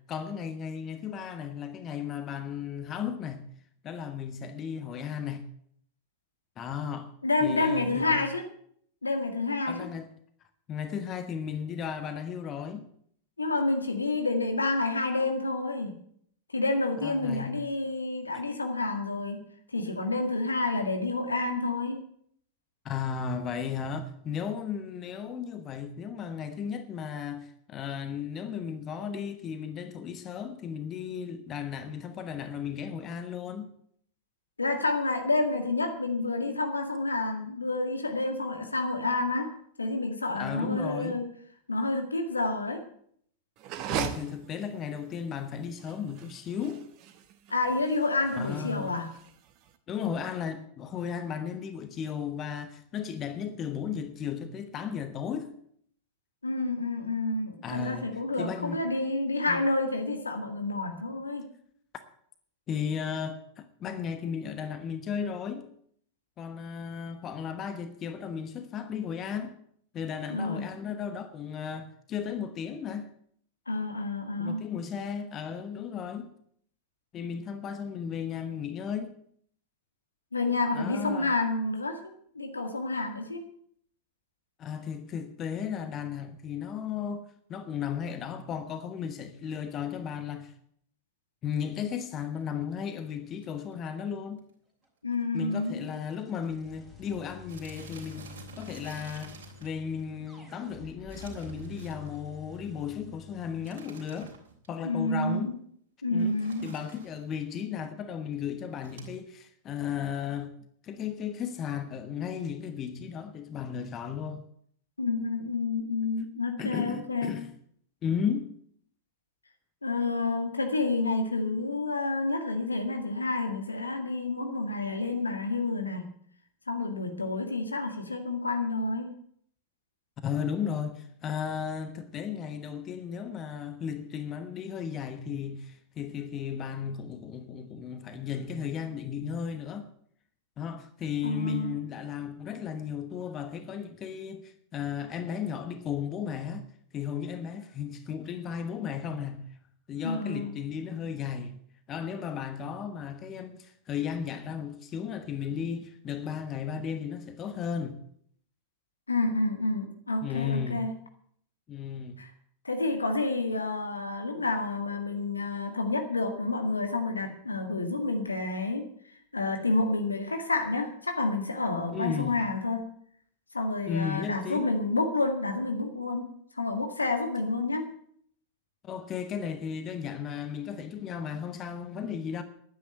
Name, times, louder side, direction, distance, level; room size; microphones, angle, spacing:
voice 1, 0.1-3.4 3.8-5.5 6.6-7.1 7.4-8.2 9.7-10.1 10.7-12.9 17.0-17.5 22.8-33.7 40.3-41.2 43.9-46.9 48.3-48.9 49.9-55.5 57.6-58.1 58.4-58.8 59.5-59.7 62.7-65.7 66.4-69.6 69.9-73.1 74.4-76.3 77.1-79.1 80.7-81.3 84.6-90.5 91.4-94.4 95.3-104.3 104.7-105.5 106.1-110.5 110.8-114.4 116.6-117.5 118.0-118.5 130.2-139.9 140.6-146.7 146.9-149.4 149.9-151.6 151.9-157.9 160.2-160.8 161.7-162.2 171.9-172.4 173.9-174.7 178.8-182.4, left 7 dB, 30° left, 1.2 m, -35 dB
voice 2, 7.2-8.4 9.0-9.9 13.4-15.9 16.5-19.4 19.7-22.0 34.6-39.5 39.8-41.2 41.7-42.8 47.5-49.1 56.4-61.5 70.3-70.7 73.7-74.6 80.3-82.0 82.3-83.4 95.0-95.8 104.8-105.5 106.0-106.7 115.0-117.3 119.8-126.1 126.7-129.1 141.2-141.8 150.0-150.5 159.1-160.9 162.2-162.3 162.6-168.9 169.3-172.8 173.5-176.3 176.5-177.8, left 3 dB, 80° left, 1.9 m, -29 dB
Taking a tissue out of the box, 43.6-49.7, right 9 dB, 40° right, 1.4 m, -39 dB
sound 1, 92.2-92.4 93.1-93.2 93.4-93.5 93.7-94.0 94.4-94.5 94.8-94.9 95.7-95.8 96.0-96.2 96.5-96.6 97.5-99.7 101.1-102.3 103.6-104.7 106.2-107.3 108.8-109.1, right 4 dB, 60° right, 3.5 m, -49 dB
sound 2, 95.1-103.7, left 2 dB, ahead, 3.8 m, -49 dB
11.5 x 9.8 x 7.8 m
figure-of-eight pair, 90°, 0 cm